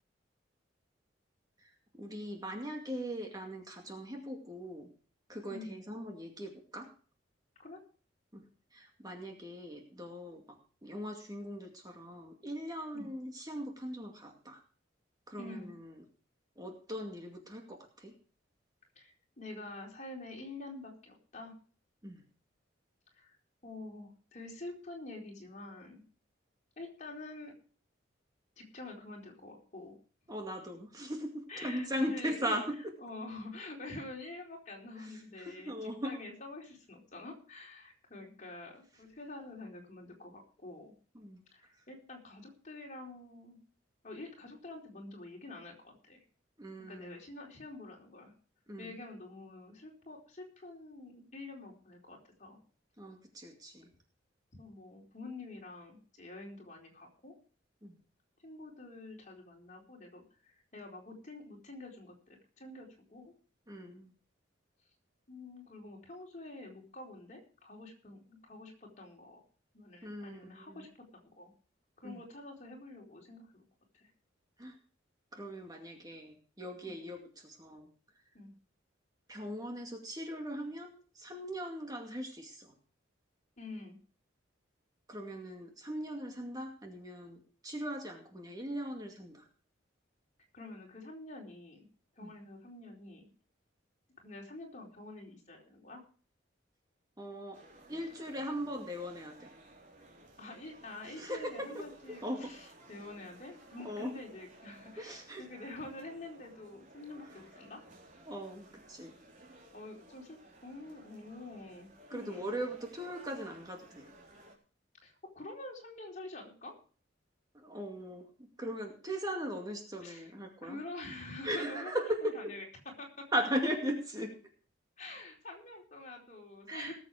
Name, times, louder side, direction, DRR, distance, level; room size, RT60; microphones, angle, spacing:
voice 1, 1.9-4.9 5.3-6.9 8.3-8.4 8.7-14.6 15.3-16.0 16.6-18.1 22.0-22.2 30.3-32.6 35.4-36.1 41.1-41.4 46.6-47.2 48.7-48.9 53.0-53.9 57.8-57.9 63.7-64.1 70.0-70.9 72.0-72.2 74.6-74.7 75.3-77.9 79.3-82.7 85.1-89.4 92.2-92.3 97.2-97.6 97.9-99.5 101.2-102.5 103.8-104.1 105.0-105.4 108.3-109.1 112.1-114.1 117.5-118.2 118.6-120.8 121.4-122.3 123.3-124.3 126.7-126.9, equal, 20° right, 2 dB, 2.3 m, -39 dB
voice 2, 15.4-15.7 19.0-21.5 23.1-23.4 23.6-26.0 26.8-27.5 28.6-29.9 31.5-32.6 33.0-40.9 41.5-43.6 44.0-46.2 46.9-48.3 48.8-52.6 54.5-57.3 58.4-63.3 65.3-69.5 69.7-71.5 72.0-73.6 73.9-74.1 76.8-77.0 78.3-78.5 83.6-84.0 90.5-91.9 92.2-93.3 94.2-96.0 100.4-107.8 109.7-110.4 110.6-112.5 115.0-116.7 120.0-120.3 120.6-121.9 122.2-122.6 123.0-123.2 125.0-126.9, left 2 dB, 40° left, 0 dB, 4.5 m, -47 dB
sound 1, 97.5-114.5, right 1 dB, 40° right, 4.1 m, -58 dB
19.0 x 7.9 x 5.0 m, 0.40 s
head